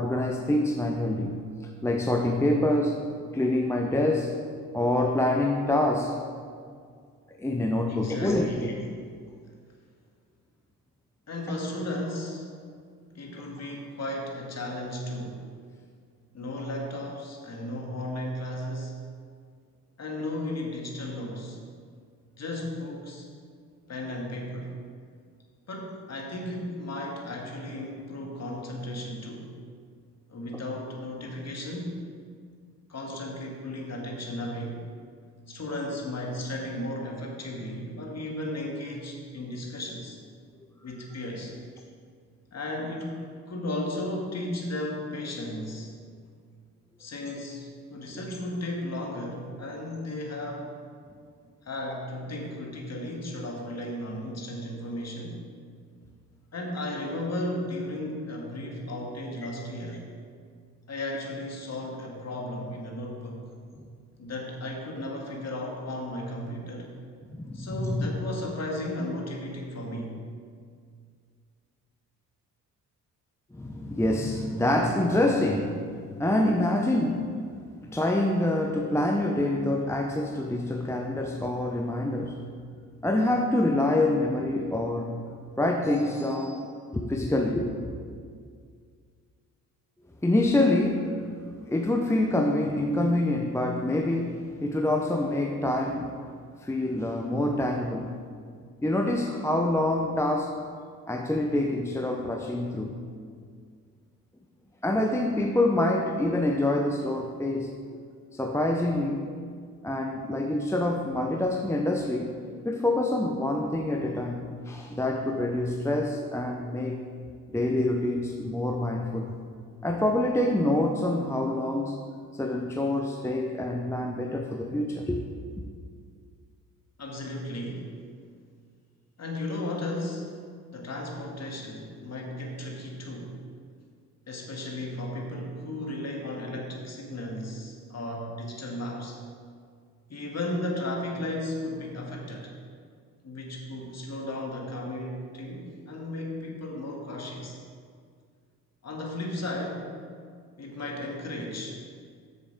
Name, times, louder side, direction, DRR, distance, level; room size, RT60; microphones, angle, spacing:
voice 1, 0.0-1.4 1.8-3.0 3.3-4.4 4.7-6.2 7.3-8.8 40.9-41.1 63.8-63.9 67.3-68.1 73.5-75.8 76.1-77.4 77.9-82.4 83.0-85.3 85.6-87.9 90.2-91.2 91.7-96.2 96.6-98.1 98.8-100.6 101.1-103.0 104.8-107.8 108.3-109.3 109.8-112.3 112.6-117.0 117.5-119.3 119.8-122.0 122.3-125.2, left 1 dB, 5° left, 2 dB, 0.8 m, -26 dB
voice 2, 7.9-8.7 11.3-12.5 13.1-15.4 16.3-18.9 20.0-21.6 22.4-23.3 23.9-24.7 25.7-29.5 30.3-32.1 32.9-34.8 35.5-40.2 40.8-41.5 42.5-45.9 47.0-50.7 51.6-55.4 56.5-60.0 60.9-63.4 64.2-66.9 67.5-70.2 127.0-127.9 129.2-130.3 130.7-133.4 134.3-139.2 140.1-142.5 143.2-147.6 148.8-149.9 150.6-151.7, left 1 dB, 35° left, 0 dB, 2.1 m, -35 dB
13.5 x 7.3 x 3.7 m, 2.1 s
figure-of-eight pair, 40°, 46 cm